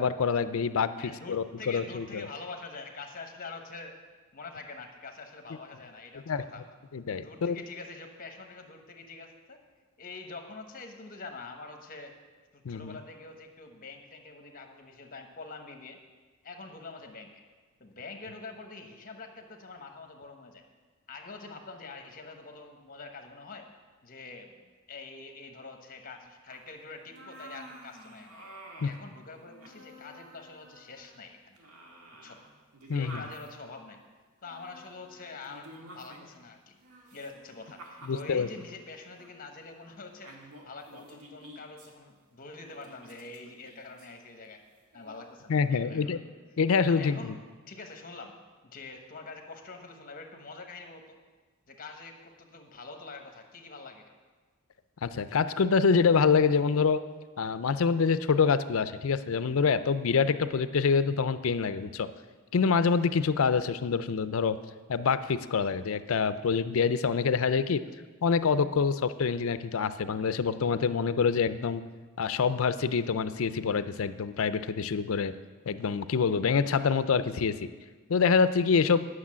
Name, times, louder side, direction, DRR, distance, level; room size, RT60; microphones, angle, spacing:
voice 1, 0.0-0.9 1.3-2.3 6.3-6.4 6.9-7.6 12.7-12.9 28.8-28.9 32.9-33.2 38.1-38.5 45.5-46.2 46.6-47.3 55.0-57.0 57.4-62.1 62.5-64.6 64.9-67.8 68.2-71.8 72.2-75.3 75.7-77.7 78.1-79.0, left 5 dB, 70° left, 13 dB, 0.5 m, -26 dB
voice 2, 1.0-3.9 4.3-6.6 7.2-9.6 10.0-12.1 12.5-16.0 16.4-17.4 17.8-20.6 21.1-23.7 24.0-28.4 28.8-31.6 32.2-32.4 32.9-34.0 34.4-36.8 37.1-44.6 44.9-46.2 46.9-47.4 47.7-51.2 51.7-54.0, left 3 dB, 40° left, 5 dB, 1.1 m, -45 dB
sound 1, 26.5-26.7 27.1-29.1 29.4-31.3 31.6-33.5 34.4-36.4 36.8-38.8 39.2-39.3 39.8-40.0 40.2-41.9 42.7-44.1 44.9-45.3, right 1 dB, 90° right, 1.7 m, -50 dB
9.7 x 6.3 x 7.4 m, 1.4 s
head